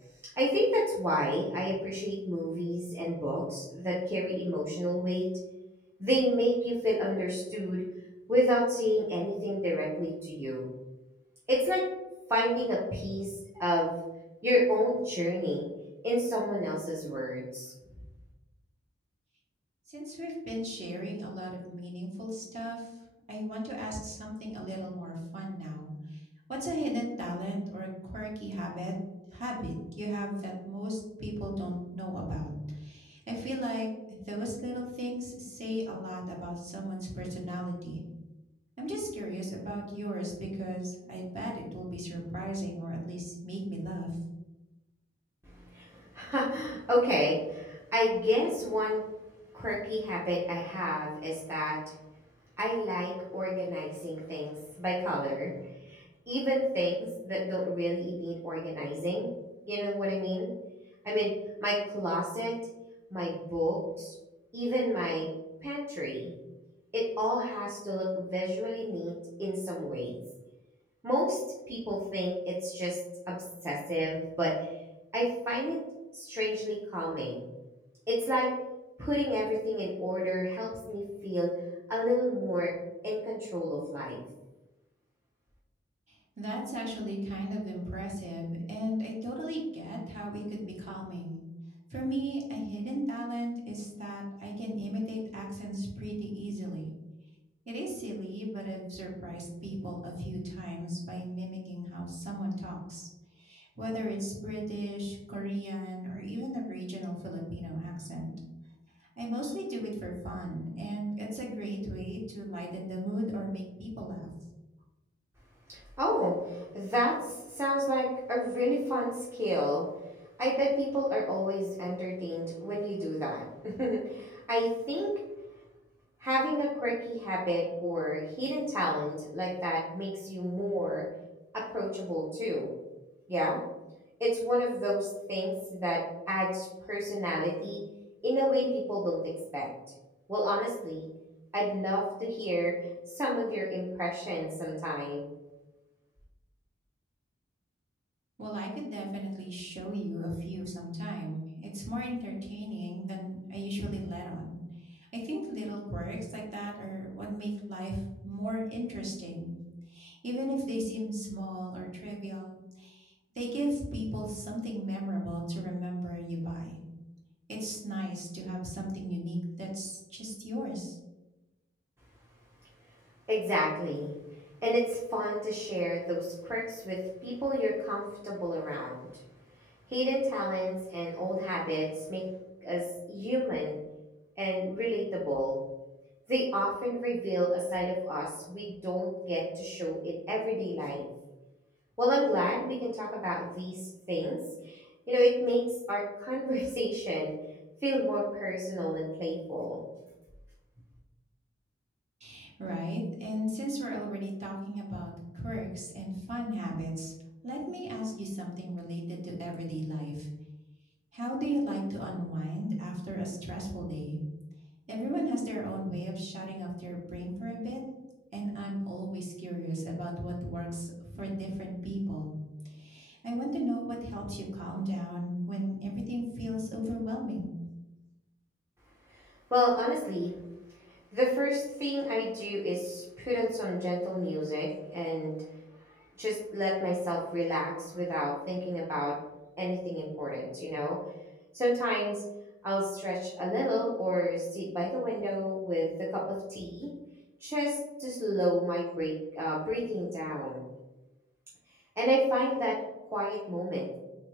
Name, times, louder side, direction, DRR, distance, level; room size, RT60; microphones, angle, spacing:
voice 1, 0.4-5.3 6.0-7.8 8.3-10.7 11.5-11.8 12.3-14.0 14.4-15.6 16.0-17.7 45.7-49.0 49.5-51.9 52.6-55.5 55.9-59.3 59.7-60.5 61.0-61.3 61.6-62.5 63.1-64.1 64.5-65.3 65.6-66.3 66.9-69.1 69.4-70.2 71.0-71.4 71.7-73.0 73.3-73.4 73.6-74.7 75.1-75.8 76.1-77.4 78.1-78.5 79.0-81.5 81.9-82.7 83.0-84.2 115.7-119.8 120.4-125.1 126.2-131.1 131.5-132.7 133.3-133.6 134.2-137.8 138.2-139.7 140.3-141.0 141.5-142.8 143.1-145.2 173.3-174.1 174.6-179.1 179.9-182.2 182.6-183.8 184.4-185.6 186.3-191.1 192.0-193.8 194.1-194.4 194.6-197.3 197.8-199.8 229.1-229.2 229.5-230.4 231.1-235.4 236.2-239.2 239.6-241.0 241.5-242.2 242.6-246.9 247.4-250.6 252.0-252.8 253.1-253.9, equal, 15° right, -5 dB, 0.5 m, -30 dB
voice 2, 19.9-22.9 23.3-26.2 26.5-28.9 29.3-38.0 38.8-44.2 86.4-91.4 91.9-96.9 97.7-103.1 103.4-108.3 109.2-114.3 148.4-159.5 159.9-166.8 167.5-171.0 202.2-207.1 207.4-210.3 211.1-214.2 214.9-217.8 218.3-222.3 222.6-227.5, equal, 40° right, -3 dB, 0.9 m, -36 dB
3.3 x 2.5 x 3.0 m, 1.0 s
head